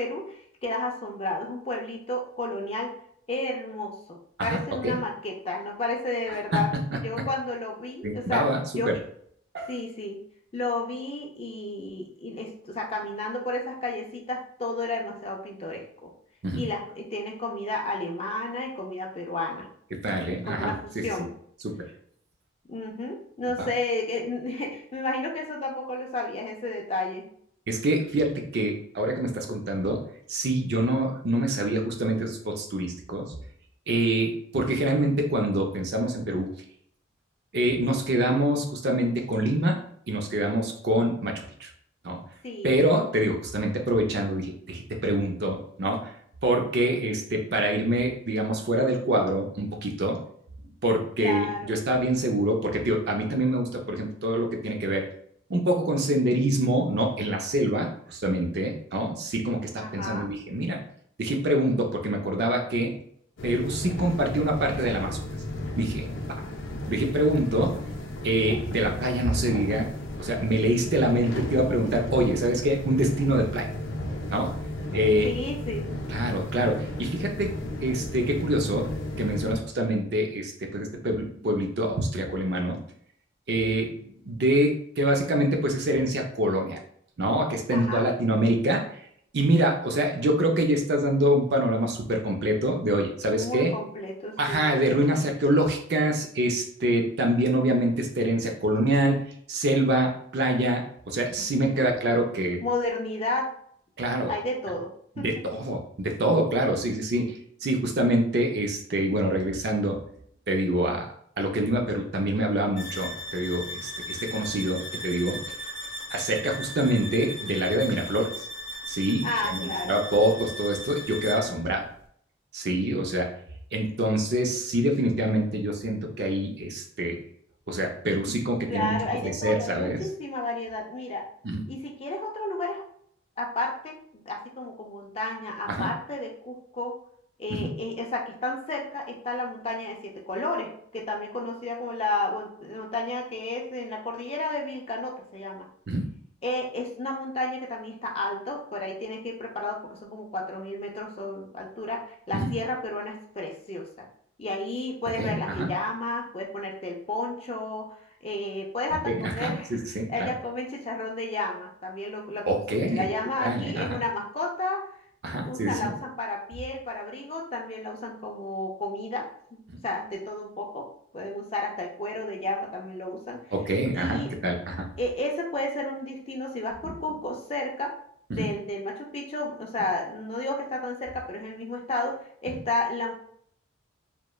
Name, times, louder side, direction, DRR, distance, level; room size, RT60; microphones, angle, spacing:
voice 1, 0.0-2.9 3.3-6.7 7.0-8.5 8.7-8.9 9.7-10.2 10.5-16.1 16.5-19.7 20.4-21.3 22.7-27.3 42.4-42.8 46.8-47.2 51.2-51.8 59.8-60.3 71.5-71.9 75.2-75.9 87.7-88.0 93.4-94.7 101.5-101.9 102.6-103.5 104.3-104.9 105.2-105.3 106.6-106.7 107.2-107.3 119.2-120.0 128.7-131.2 131.7-132.8 133.4-137.0 137.4-145.7 146.4-154.1 154.4-157.9 158.2-164.9 165.4-170.9 171.1-173.4 173.9-174.3 175.0-177.9 178.3-183.1, left 2 dB, 30° left, 1 dB, 0.4 m, -32 dB
voice 2, 8.0-8.6 8.9-9.0 9.5-9.8 16.4-16.6 20.0-20.7 21.6-21.7 23.6-23.7 27.7-30.0 30.3-33.4 33.9-36.5 37.5-39.8 40.1-41.7 42.0-42.2 42.6-46.1 46.4-50.2 50.8-55.1 55.5-60.8 61.2-63.0 63.4-65.2 65.8-66.1 66.9-67.8 68.2-69.9 70.2-73.7 74.3-74.6 74.9-75.3 76.1-77.6 77.8-78.9 79.2-82.8 83.5-86.8 87.2-89.0 89.3-93.7 94.4-102.6 104.0-104.3 105.2-110.0 110.5-115.4 116.1-118.5 118.9-121.8 122.5-123.3 123.7-127.2 127.7-129.0 129.2-130.0 131.4-131.6 135.7-135.9 137.6-137.7 145.9-146.0 152.3-152.5 155.2-155.7 159.1-160.3 162.4-163.0 163.4-164.0 165.2-165.9 169.7-169.8 173.5-174.9 178.3-178.5, right 1 dB, 60° right, 3 dB, 0.5 m, -26 dB
sound 1, 63.4-79.6, left 1 dB, 90° left, 0.5 m, -34 dB
sound 2, 112.8-121.6, left 1 dB, 60° left, 0.9 m, -37 dB
2.9 x 2.1 x 2.3 m, 0.63 s
head